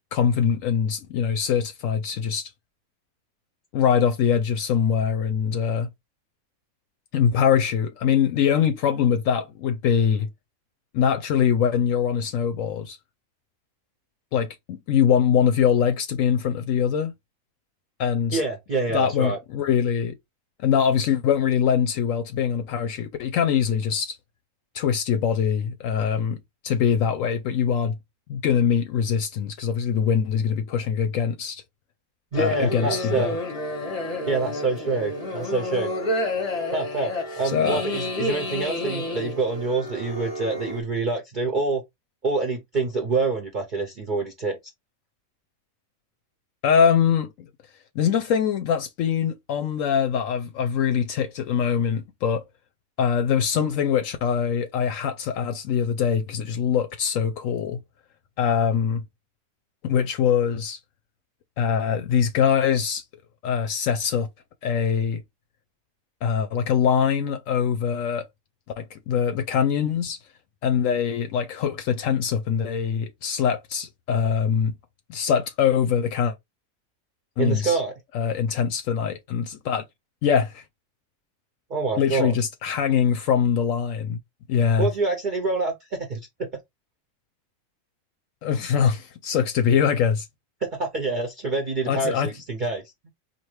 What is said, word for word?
confident and, you know, certified to just ride off the edge of somewhere and uh, and parachute. I mean, the only problem with that would be naturally when you're on a snowboard, like you want one of your legs to be in front of the other, and yeah, yeah, yeah that won't right. really, and that obviously won't really lend too well to being on a parachute. But you can easily just twist your body um, to be that way, but you are going to meet resistance because obviously the wind is going to be pushing against uh, yeah, against you. Uh, yeah, that's so true. That's so true. Um, so, well, is, is there anything else that, you, that you've got on yours that you would uh, that you would really like to do, or or any things that were on your bucket list that you've already ticked? Um, there's nothing that's been on there that I've I've really ticked at the moment, but uh, there was something which I I had to add the other day because it just looked so cool, um, which was uh, these guys uh, set up a uh, like a line over like the the canyons, and they like hook the tents up and they slept um, slept over the canyons in the sky uh, in tents for the night, and that yeah. Oh my Literally God. Just hanging from the line. Yeah. What if you accidentally roll out of bed? Well, sucks to be you, I guess. Yeah, that's true. Maybe you need a parachute just in case.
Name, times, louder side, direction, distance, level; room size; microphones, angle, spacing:
voice 1, 0.1-2.5 3.7-5.9 7.1-10.3 10.9-13.0 14.3-17.1 18.0-18.4 18.9-20.2 20.6-24.2 24.7-28.0 28.3-31.6 32.4-33.4 37.4-37.8 46.6-47.3 48.0-52.4 53.0-57.8 58.4-59.0 59.8-60.8 61.6-63.0 63.4-64.3 64.6-65.2 66.2-68.3 68.8-70.2 70.6-74.7 75.1-76.3 77.4-77.8 78.1-79.8 80.2-80.6 82.0-84.2 84.5-84.9 88.4-90.3 91.9-92.3, left 7 dB, 75° left, 0.9 m, -23 dB
voice 2, 18.3-19.4 32.3-33.3 34.2-35.9 36.7-41.8 42.2-44.6 77.4-77.9 81.7-82.3 84.8-86.5 90.6-92.8, right 3 dB, 45° right, 0.7 m, -26 dB
sound 1, 32.3-40.8, left 1 dB, 30° left, 0.8 m, -30 dB
4.4 x 2.7 x 3.1 m
omnidirectional pair, 1.5 m